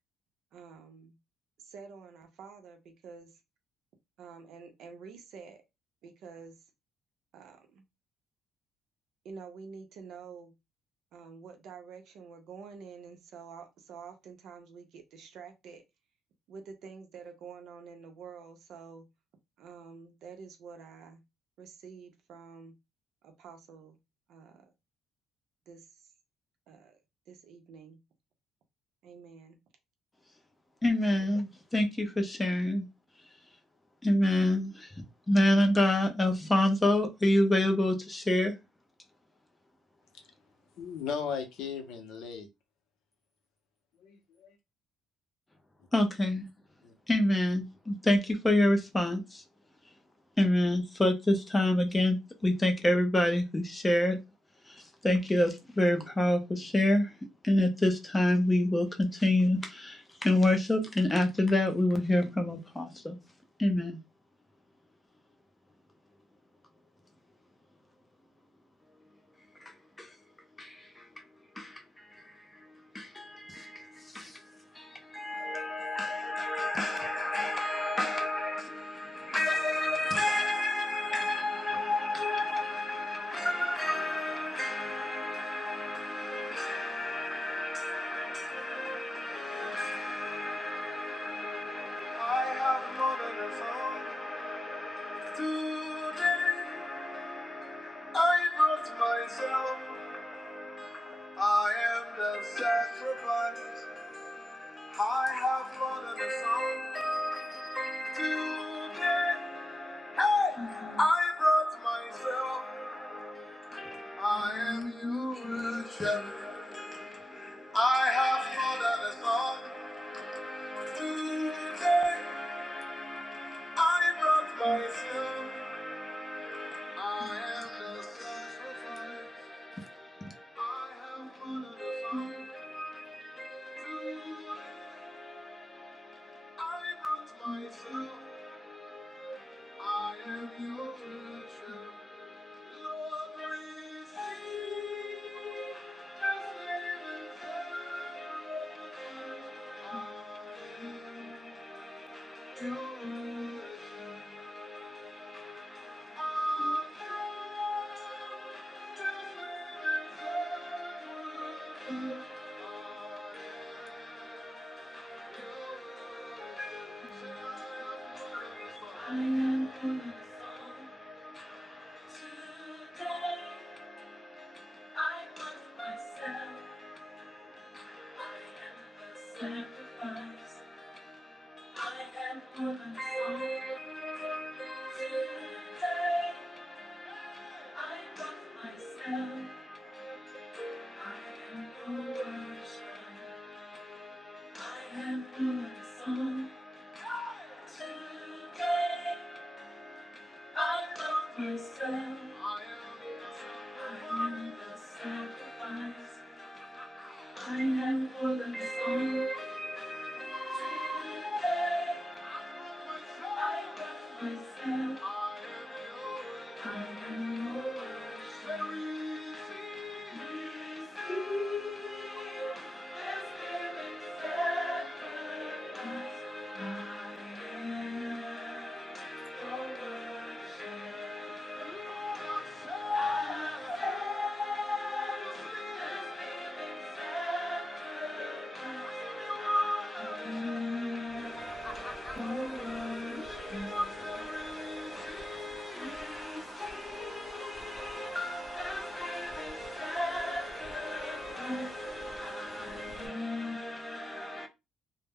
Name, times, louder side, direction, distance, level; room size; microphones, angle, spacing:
voice 1, 0.5-1.1 1.6-3.4 4.2-5.6 6.0-6.5 7.3-7.8 9.2-10.5 11.1-15.8 16.5-19.0 19.6-21.2 21.6-22.7 23.2-24.0 24.3-24.6 25.7-26.1 26.7-27.0 27.3-28.0 29.0-29.6, right 5 dB, 60° right, 0.5 m, -48 dB
voice 2, 30.8-32.9 33.2-33.4 34.0-38.5 45.9-46.5 47.1-49.4 49.8-49.9 50.4-54.2 54.6-63.2 63.6-64.0 69.5-70.2 70.6-71.3 71.5-254.5, left 1 dB, 10° left, 0.4 m, -32 dB
voice 3, 40.8-42.5 44.0-44.5 46.8-46.9, left 6 dB, 70° left, 0.6 m, -36 dB
sound 1, 241.1-253.1, right 2 dB, 20° right, 0.8 m, -48 dB
2.1 x 2.0 x 3.4 m
cardioid pair, 170°, 0 cm